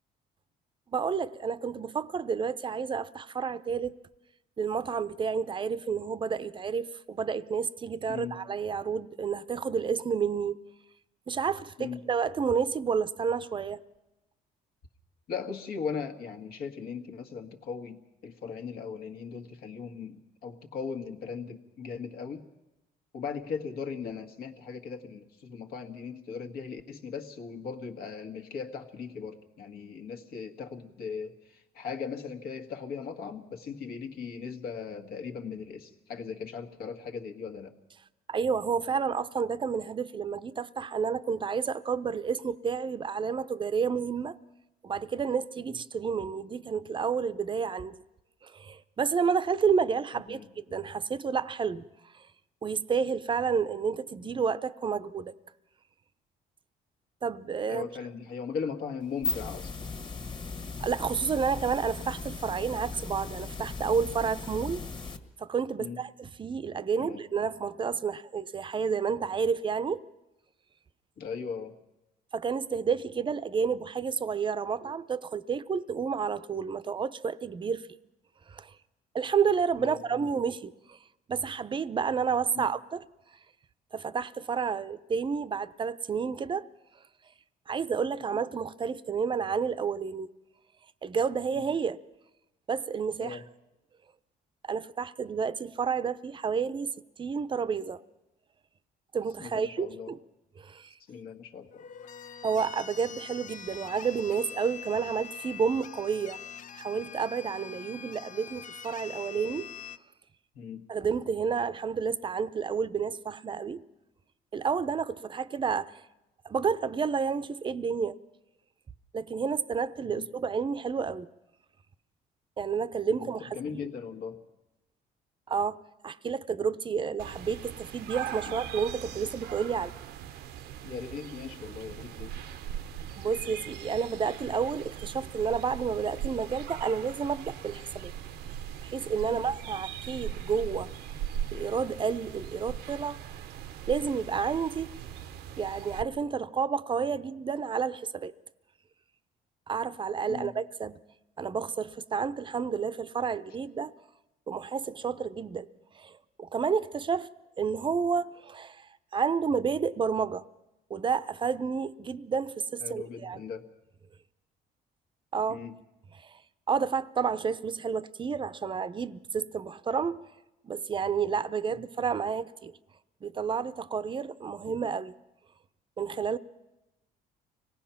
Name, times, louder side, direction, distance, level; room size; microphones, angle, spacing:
voice 1, 0.9-4.0 4.6-10.6 11.3-13.8 38.3-44.4 44.8-48.0 48.4-51.9 52.1-52.3 52.6-55.3 57.2-57.9 60.8-64.9 65.4-70.0 72.3-77.8 78.5-78.7 79.1-81.0 81.3-83.0 83.9-86.7 87.7-90.3 91.0-92.0 92.7-93.4 94.6-96.9 97.2-98.0 99.1-100.2 100.6-100.9 102.4-106.4 106.7-109.7 110.9-113.8 114.5-116.0 116.4-118.2 119.1-121.3 122.6-123.8 125.5-125.8 126.0-129.9 133.2-138.1 138.8-140.9 141.5-143.2 143.9-145.0 145.6-148.3 149.7-151.0 151.4-153.9 154.5-155.7 155.9-157.3 157.6-160.4 160.9-163.4 165.3-165.6 166.2-166.4 166.7-170.2 170.6-172.7 173.2-175.1 176.0-176.4, right 6 dB, 30° right, 0.7 m, -30 dB
voice 2, 15.3-22.5 23.1-37.7 50.1-50.5 57.7-59.7 65.8-66.0 67.0-67.2 71.2-71.7 79.8-80.3 82.5-82.7 91.5-91.6 93.2-93.4 99.4-100.1 101.1-101.9 110.5-110.9 120.0-120.3 123.1-124.4 128.4-128.6 130.8-132.3 139.2-139.5 150.3-150.5 162.8-163.7 165.5-165.8 171.7-171.8 174.7-174.8, left 6 dB, 70° left, 1.7 m, -38 dB
sound 1, 59.0-65.2, left 4 dB, 25° left, 1.6 m, -37 dB
sound 2, 101.7-110.0, left 7 dB, 50° left, 0.6 m, -44 dB
sound 3, 127.2-146.0, right 10 dB, 75° right, 0.8 m, -40 dB
25.0 x 18.0 x 5.8 m
cardioid pair, 110°, 17 cm